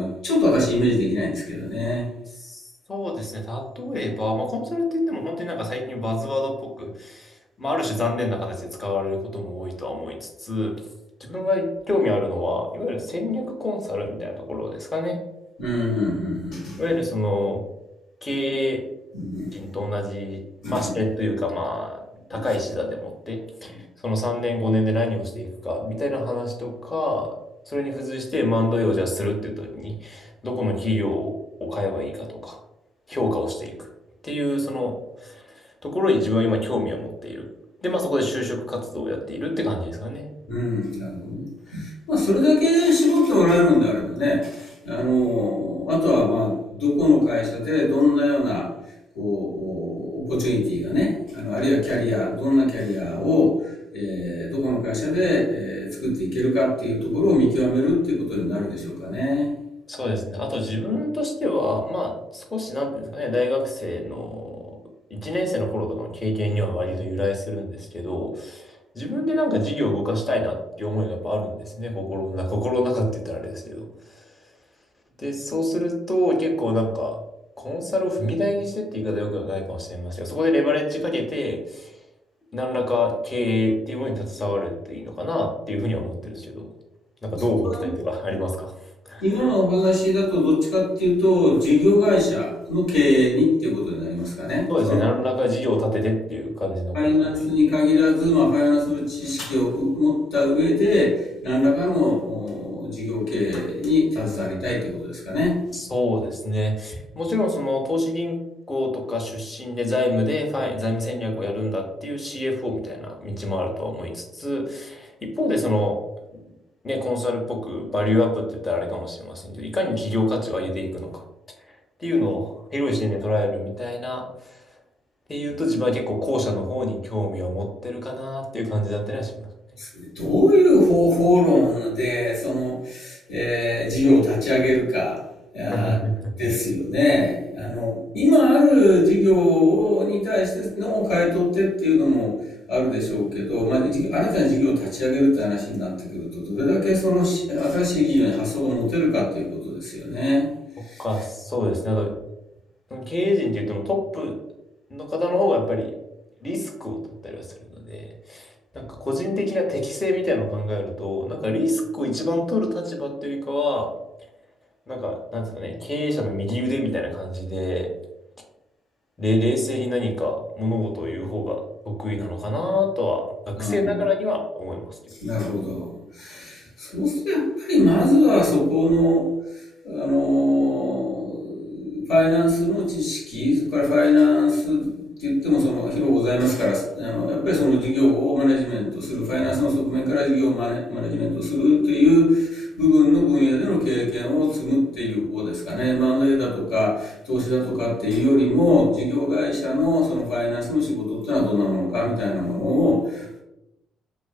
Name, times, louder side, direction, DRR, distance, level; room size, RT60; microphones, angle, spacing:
voice 1, 0.0-2.1 15.6-16.8 19.1-19.5 20.6-20.9 22.3-22.4 40.5-48.7 49.1-59.5 87.3-87.9 89.2-95.0 96.9-105.6 129.8-135.2 135.5-136.0 136.4-142.4 142.7-150.5 150.9-151.0 173.6-174.0 175.2-179.3 179.8-203.4, left 1 dB, 80° left, -3 dB, 1.0 m, -21 dB
voice 2, 2.9-10.8 11.2-15.2 16.8-17.6 18.2-18.8 19.5-22.0 22.3-27.3 27.7-31.3 31.6-32.6 33.1-33.9 34.2-37.5 37.8-40.3 59.9-64.7 65.1-74.3 75.2-77.2 77.6-81.9 82.5-86.7 87.2-88.7 89.1-89.2 94.7-97.0 97.2-97.3 104.3-104.6 105.7-108.4 108.7-116.0 116.3-116.4 116.8-121.2 122.0-124.6 125.3-129.5 135.7-136.3 150.8-152.1 152.9-154.3 154.9-155.9 156.4-163.9 164.9-167.9 169.2-175.0, left 1 dB, 25° left, 2 dB, 0.6 m, -26 dB
2.4 x 2.4 x 2.2 m, 0.90 s
cardioid pair, 90°, 0 cm